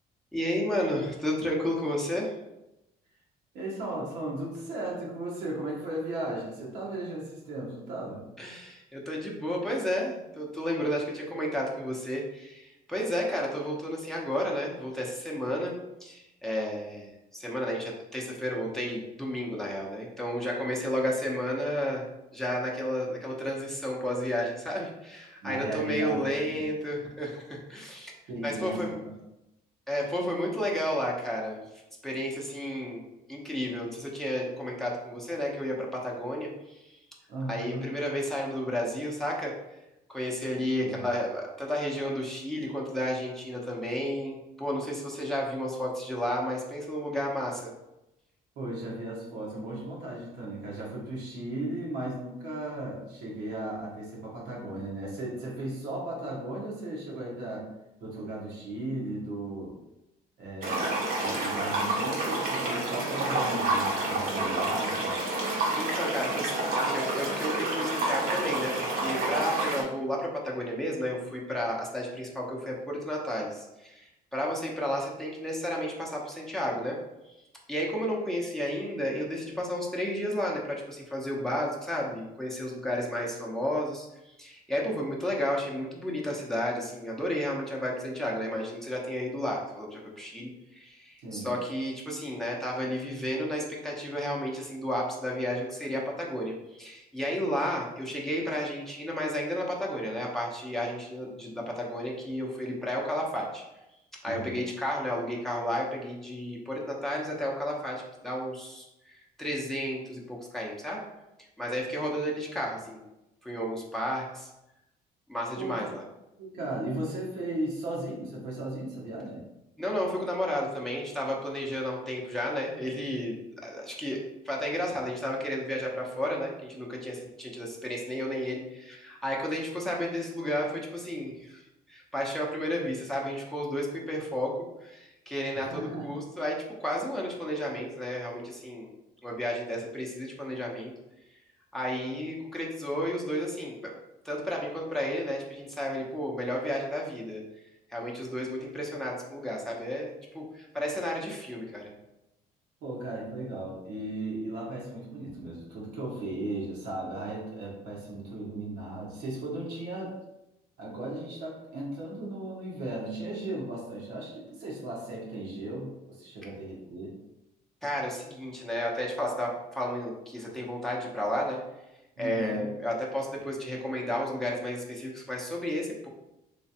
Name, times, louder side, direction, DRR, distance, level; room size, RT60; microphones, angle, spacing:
voice 1, 0.3-2.3 8.4-15.7 16.0-22.0 22.3-28.1 28.4-28.9 29.9-31.6 32.0-33.0 33.3-37.0 37.5-39.6 40.1-47.7 65.8-77.0 77.7-103.6 104.2-111.0 111.6-113.0 113.4-114.5 115.3-116.0 119.8-123.4 123.6-131.6 131.9-138.9 139.2-140.9 141.7-143.9 144.2-147.4 147.9-151.9 167.8-171.6 172.2-176.1, equal, ahead, -3 dB, 0.7 m, -32 dB
voice 2, 3.5-8.2 25.4-26.7 28.3-29.1 37.3-37.9 40.8-41.1 48.6-57.6 58.0-59.7 60.4-60.9 61.2-65.2 91.2-91.5 104.2-104.6 115.6-115.9 116.4-119.4 135.5-136.1 152.8-160.1 160.8-167.2 172.2-172.7, right 1 dB, 85° right, -4 dB, 1.2 m, -36 dB
sound 1, 60.6-69.8, right 2 dB, 60° right, 1.0 m, -29 dB
3.2 x 3.1 x 2.8 m, 0.91 s
cardioid pair, 110°, 17 cm